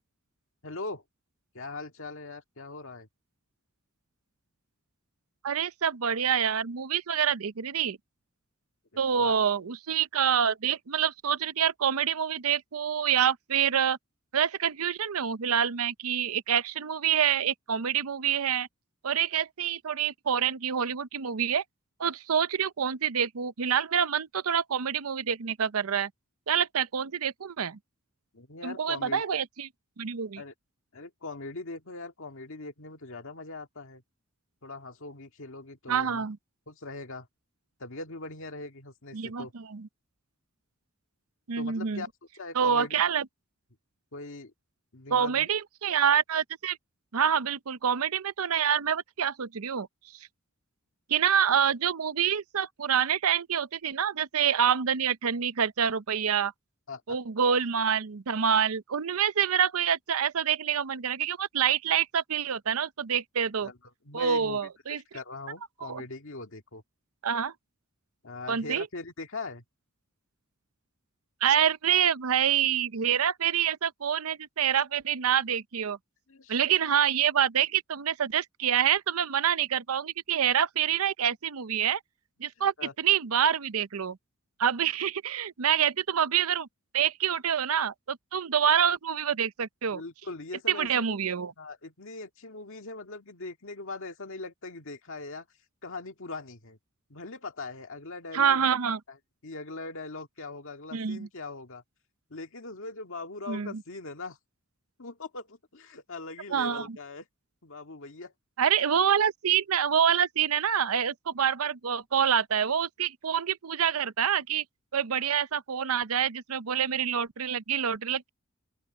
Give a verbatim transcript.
Hello. क्या हाल चाल है यार? क्या हो रहा है? अरे सब बढ़िया यार, मूवीज वगैरह देख रही थी। तो अरे वाह। उसी का देख मतलब सोच रही थी यार, कॉमेडी मूवी देखूं या फिर अ, मतलब ऐसे कंफ्यूजन में हूँ फिलहाल मैं कि एक एक्शन मूवी है, एक कॉमेडी मूवी है और एक ऐसी थोड़ी फॉरेन की हॉलीवुड की मूवी है। तो सोच रही हूँ कौन सी देखूं। फिलहाल मेरा मन तो थोड़ा कॉमेडी मूवी देखने का कर रहा है। क्या लगता है कौन सी देखूं मैं? नहीं यार, तुमको कोई पता कॉमेडी। है कोई अच्छी कॉमेडी मूवी? अरे अरे, कॉमेडी देखो यार, कॉमेडी देखने में तो ज्यादा मजा आता है। थोड़ा हंसोगी खेलोगी तो हाँ मन हाँ, खुश रहेगा। तबीयत भी बढ़िया रहेगी हंसने ये से बात तो। तो है। हम्म तो हम्म मतलब क्या हम्म। सोचा है तो कॉमेडी? क्या लग कोई दिमाग में? कॉमेडी में यार जैसे, हाँ हाँ बिल्कुल, कॉमेडी में तो ना यार मैं बता क्या सोच रही हूँ कि ना अ, जो मूवीज पुराने टाइम की होती थी ना, जैसे आमदनी अठन्नी खर्चा रुपया, वो गोलमाल धमाल, उनमें से मेरा कोई अच्छा ऐसा देखने का मन कर रहा है क्योंकि बहुत लाइट लाइट सा फील होता है ना उसको देखते हैं तो। चलो, मैं एक मूवी वो तो सजेस्ट इसलिए कर रहा हूँ ना वो। कॉमेडी की, वो देखो। हाँ, आ, कौन सी? हेरा फेरी देखा है? अरे भाई, हेरा फेरी ऐसा कौन है जिसने हेरा फेरी ना देखी हो। लेकिन हाँ ये बात है कि तुमने सजेस्ट किया है तो मैं मना नहीं कर पाऊंगी क्योंकि हेरा फेरी ना एक ऐसी मूवी है जिसको आप हाँ, कितनी बार भी देख लो। अभी मैं कहती हूँ तुम अभी अगर देख के उठे हो ना तो तुम दोबारा उस मूवी को देख सकते हो। बिल्कुल। ये इतनी सब बढ़िया ऐसी मूवी है मूवी, वो। हाँ, इतनी अच्छी मूवीज है मतलब कि देखने के बाद ऐसा नहीं लगता कि देखा है या कहानी पुरानी है। भले पता है अगला हाँ डायलॉग, हाँ भले हाँ। पता है कि अगला डायलॉग क्या होगा, अगला सीन हम्म क्या होगा। लेकिन उसमें जो बाबू राव का हम्म। सीन है ना, वो मतलब अलग ही लेवल हाँ, का है। बाबू भैया। अरे वो वाला सीन, वो वाला सीन है ना, ए, उसको बार बार कॉल आता है, वो उसकी फोन की पूजा करता है कि कोई बढ़िया ऐसा फोन आ जाए जिसमें बोले मेरी लॉटरी लगी लॉटरी लगी।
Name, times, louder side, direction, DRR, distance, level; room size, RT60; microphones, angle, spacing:
voice 1, 0.6-1.0 1.5-3.1 8.9-9.3 28.3-29.2 30.4-30.5 30.9-34.0 34.6-36.3 36.7-37.3 37.8-39.5 41.6-43.0 44.1-44.5 44.9-45.5 56.9-57.2 63.6-63.8 64.0-64.6 64.9-66.8 68.2-69.6 74.7-74.8 76.3-76.6 82.6-82.9 89.9-95.5 95.8-96.8 97.1-98.8 99.1-99.2 99.4-101.8 102.3-104.4 105.0-107.3 107.6-108.3, left 3 dB, 65° left, 2.0 m, -41 dB
voice 2, 5.4-8.0 9.0-14.0 14.3-18.7 19.0-21.6 22.0-26.1 26.5-27.8 28.6-29.7 30.0-30.4 35.9-36.4 39.1-39.9 41.5-42.0 42.5-43.3 45.1-46.8 47.1-49.9 51.1-56.5 57.1-63.7 64.1-65.0 65.9-66.0 67.2-67.5 68.5-68.9 71.4-76.0 76.5-82.0 82.4-84.2 84.6-86.7 86.9-90.0 90.7-91.5 98.3-99.0 100.9-101.3 103.5-103.8 106.5-107.0 108.6-114.6 114.9-118.3, right 8 dB, 75° right, 0.7 m, -26 dB
open air
head